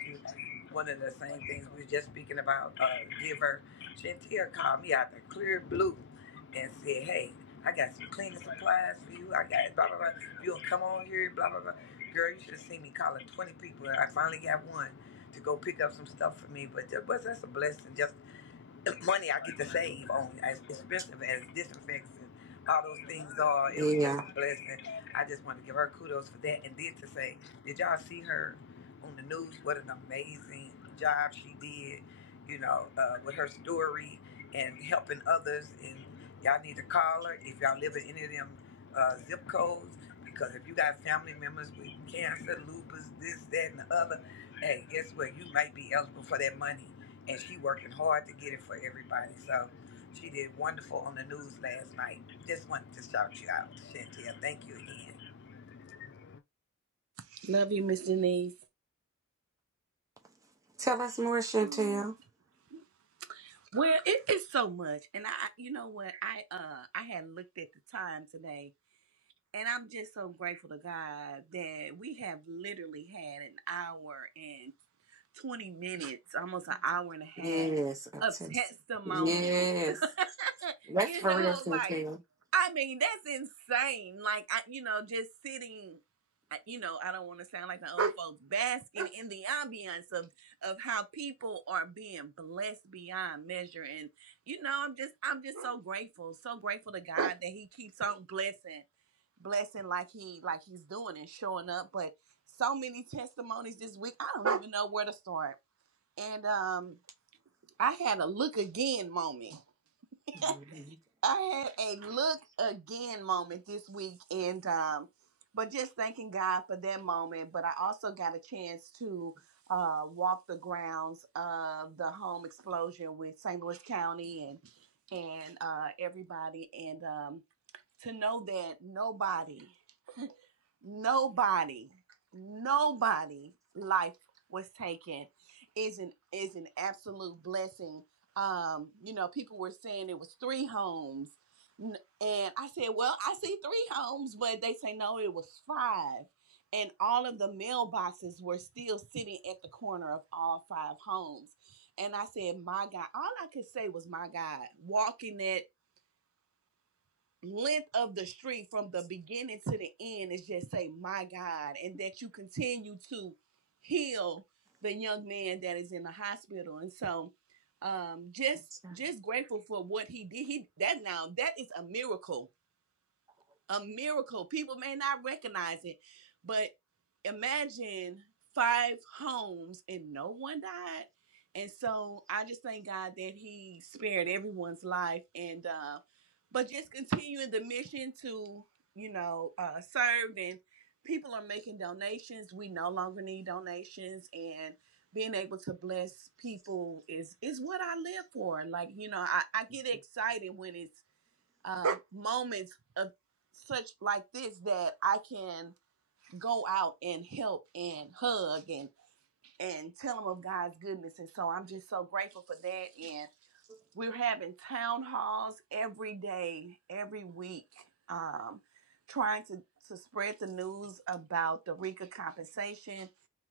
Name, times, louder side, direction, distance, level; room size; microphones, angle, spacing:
voice 1, 0.0-28.0 28.3-56.4, left 7 dB, 55° left, 0.5 m, -35 dB
voice 2, 23.8-24.2 60.8-62.1 77.4-78.5 79.1-80.0 80.9-82.2 110.7-110.8, right 2 dB, 15° right, 0.7 m, -31 dB
voice 3, 57.2-58.5 61.6-62.0 62.7-62.8 63.3-67.7 67.9-68.7 69.5-74.7 75.4-77.8 78.2-79.5 79.9-81.9 82.5-86.0 86.5-98.8 99.4-102.1 102.6-105.6 106.2-107.0 107.8-109.6 110.3-110.8 111.2-115.1 115.5-119.3 119.7-124.6 125.1-127.4 128.0-129.7 130.1-130.3 130.8-131.9 132.3-134.1 134.5-138.0 138.4-141.3 141.8-146.3 146.7-151.5 152.0-155.6 157.4-163.3 163.8-164.4 164.8-167.3 167.8-168.6 168.9-172.5 173.7-176.7 177.2-178.3 178.6-181.1 181.5-186.0 186.5-188.6 189.0-190.6 191.0-194.7 195.1-200.9 201.6-202.7 203.0-203.1 203.7-205.7 206.3-208.9 209.6-213.3 213.9-217.6 218.1-218.6 219.1-219.6 219.9-223.1, right 6 dB, 85° right, 0.6 m, -35 dB
3.0 x 2.9 x 3.6 m
head